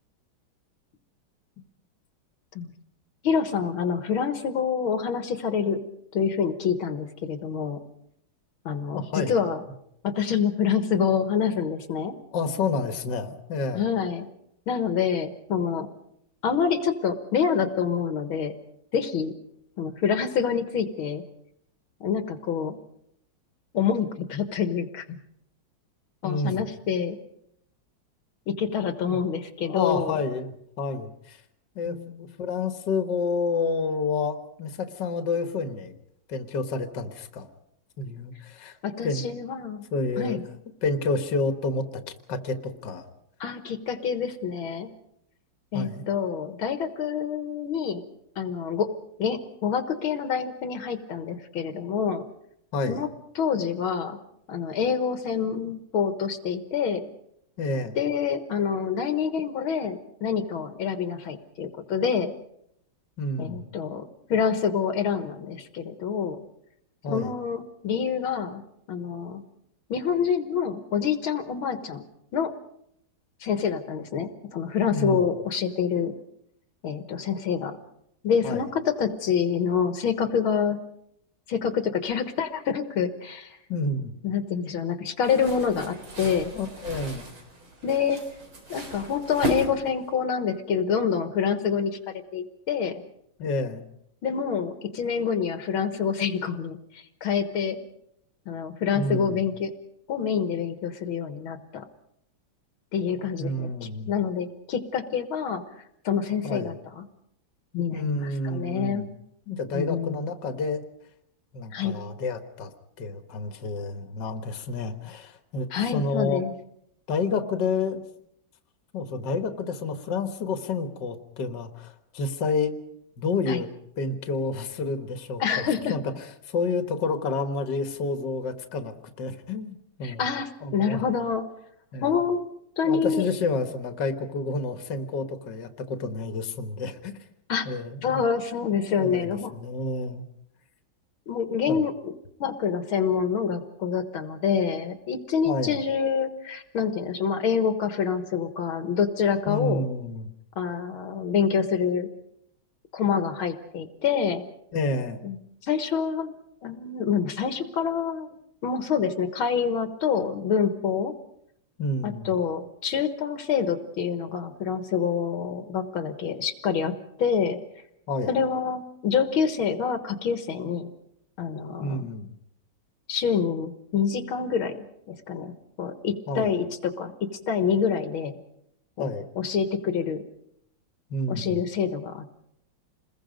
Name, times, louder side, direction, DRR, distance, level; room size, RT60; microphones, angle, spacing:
voice 1, 3.2-5.8 6.1-7.8 8.7-9.6 10.0-12.1 13.7-14.3 14.7-15.9 16.4-18.5 18.9-19.3 19.8-21.2 22.0-22.8 23.7-25.2 26.2-27.2 28.5-30.1 31.9-32.2 38.8-39.8 40.2-40.4 43.4-44.9 45.7-48.1 48.4-48.9 49.2-52.2 52.9-54.2 54.5-57.0 58.0-62.3 63.4-66.4 67.1-68.6 68.9-69.4 69.9-72.0 72.3-72.5 73.4-76.1 76.8-77.8 78.2-80.8 81.5-83.6 84.2-86.5 87.8-88.2 88.7-93.0 94.2-97.8 98.5-99.7 100.1-101.8 102.9-105.6 106.1-107.1 107.7-109.1 109.7-110.2 111.7-111.9 115.7-116.5 123.5-123.6 125.4-125.9 130.0-131.4 132.0-132.5 132.8-133.3 137.5-137.7 138.0-139.5 141.3-141.9 142.4-149.9 150.6-152.1 152.9-154.4 155.2-156.3 156.6-158.3 158.6-161.1 162.0-167.6 168.3-170.9 171.4-172.1 173.1-175.5 175.8-177.1 177.5-178.3 179.0-180.2 181.3-182.3, left 7 dB, 75° left, 9 dB, 2.2 m, -27 dB
voice 2, 8.9-9.4 12.3-13.8 26.2-26.6 29.1-29.2 29.6-31.4 31.8-35.9 36.3-37.5 38.0-38.8 39.0-39.2 39.9-40.4 40.8-41.8 42.3-43.0 45.7-46.1 52.7-53.0 57.6-58.0 63.2-63.7 67.0-67.3 74.9-75.2 78.4-78.6 83.7-84.1 86.5-87.3 93.4-93.9 98.9-99.4 103.4-104.1 106.4-106.7 107.9-109.0 109.5-110.8 111.5-112.7 113.0-116.4 117.1-118.0 118.9-122.7 123.2-123.7 124.0-130.2 130.6-131.1 131.9-132.2 132.8-137.2 137.7-138.2 139.0-140.2 141.7-141.8 145.5-145.8 149.5-150.3 154.7-155.2 161.8-162.3 168.1-168.3 171.8-172.3 176.3-176.5 179.0-179.3 181.1-181.6, left 3 dB, 60° left, 8 dB, 2.1 m, -29 dB
sound 1, 85.2-90.2, equal, 75° right, 4.9 m, -35 dB
28.0 x 21.5 x 5.2 m, 0.74 s
omnidirectional pair, 2.3 m